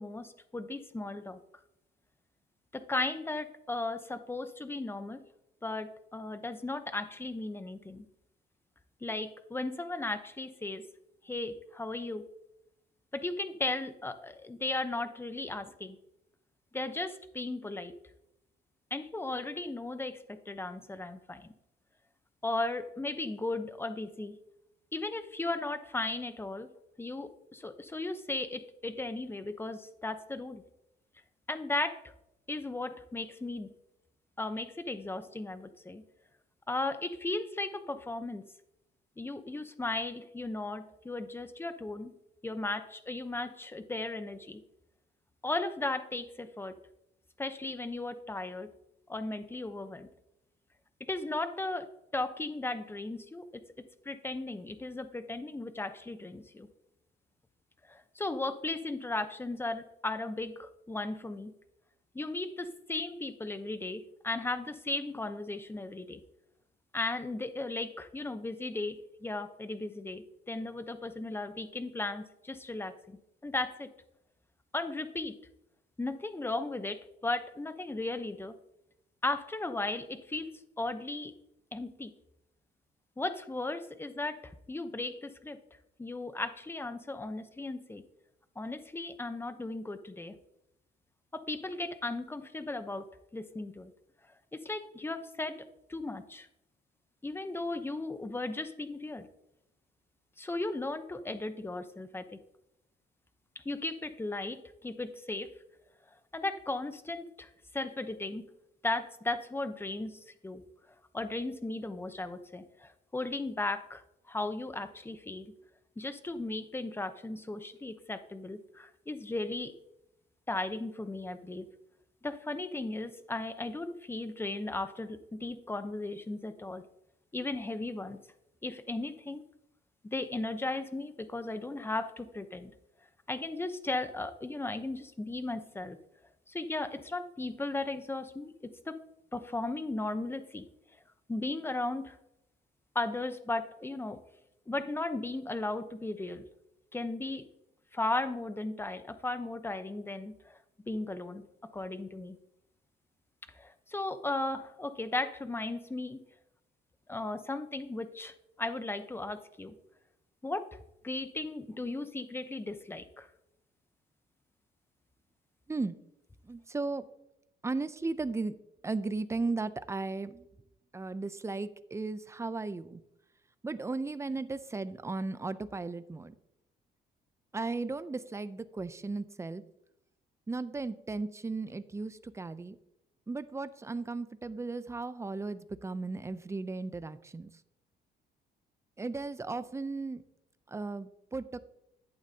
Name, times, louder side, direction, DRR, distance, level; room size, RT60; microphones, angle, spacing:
voice 1, 0.0-1.4 2.7-5.2 5.6-8.1 9.0-10.8 11.2-12.2 13.1-16.0 16.7-17.9 18.9-21.5 22.4-24.4 24.9-26.7 27.0-30.6 31.5-32.0 32.5-33.7 34.4-36.0 36.7-38.4 39.2-42.1 42.4-44.6 45.4-46.8 47.4-48.7 49.1-50.1 51.0-53.6 54.0-56.7 57.9-61.5 62.1-66.2 66.9-73.9 74.7-75.4 76.0-78.6 79.2-80.5 80.8-81.3 81.7-82.1 83.2-85.6 86.0-88.0 88.6-90.4 91.3-93.1 93.3-93.9 94.5-95.6 95.9-96.5 97.2-99.3 100.4-102.4 103.6-105.5 106.3-108.4 108.8-110.6 111.1-115.5 116.0-119.7 120.5-121.7 122.2-126.9 127.3-128.2 128.6-129.4 130.1-132.7 133.3-136.0 136.5-139.0 139.3-140.7 141.3-142.2 142.9-144.2 144.7-146.4 146.9-147.4 147.9-150.6 150.9-151.4 151.7-152.4 153.5-156.2 157.1-159.7 160.4-160.8 161.0-163.3, left 2 dB, 10° left, 10 dB, 0.8 m, -36 dB
voice 2, 166.4-167.1 167.6-168.6 168.8-170.5 170.9-173.0 173.6-176.4 177.5-179.6 180.5-182.8 183.3-187.5 189.0-190.2 190.7-191.6, right 3 dB, 15° right, 14 dB, 0.6 m, -36 dB
11.0 x 8.7 x 2.8 m, 0.84 s
cardioid pair, 95°, 18 cm